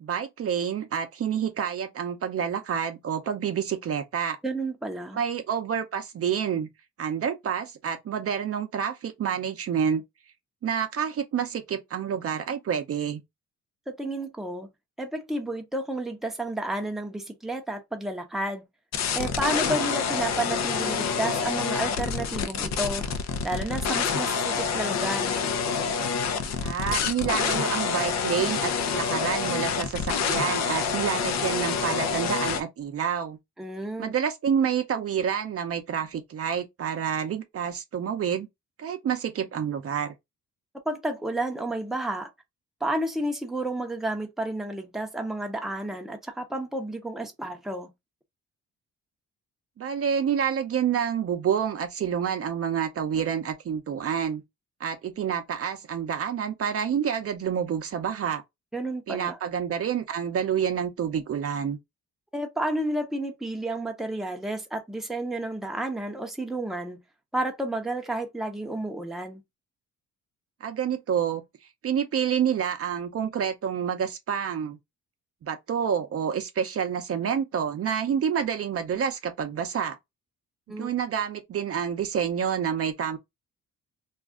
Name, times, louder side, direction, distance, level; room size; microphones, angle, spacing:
voice 1, 0.0-4.4 5.1-6.7 7.0-10.0 10.6-13.2 26.6-33.4 34.0-38.5 38.8-40.1 49.8-54.4 54.8-58.4 59.1-61.8 70.6-71.4 71.8-74.8 75.4-80.0 80.7-83.2, right 8 dB, 50° right, 0.7 m, -28 dB
voice 2, 4.4-5.2 13.9-14.7 15.0-18.6 19.1-23.1 23.4-25.4 33.6-34.1 40.9-42.3 42.8-47.9 58.7-59.4 62.3-67.0 67.3-69.4 80.7-80.9, right 1 dB, ahead, 0.7 m, -31 dB
sound 1, 18.9-32.6, left 6 dB, 60° left, 0.6 m, -27 dB
2.5 x 2.3 x 3.5 m
cardioid pair, 90°, 30 cm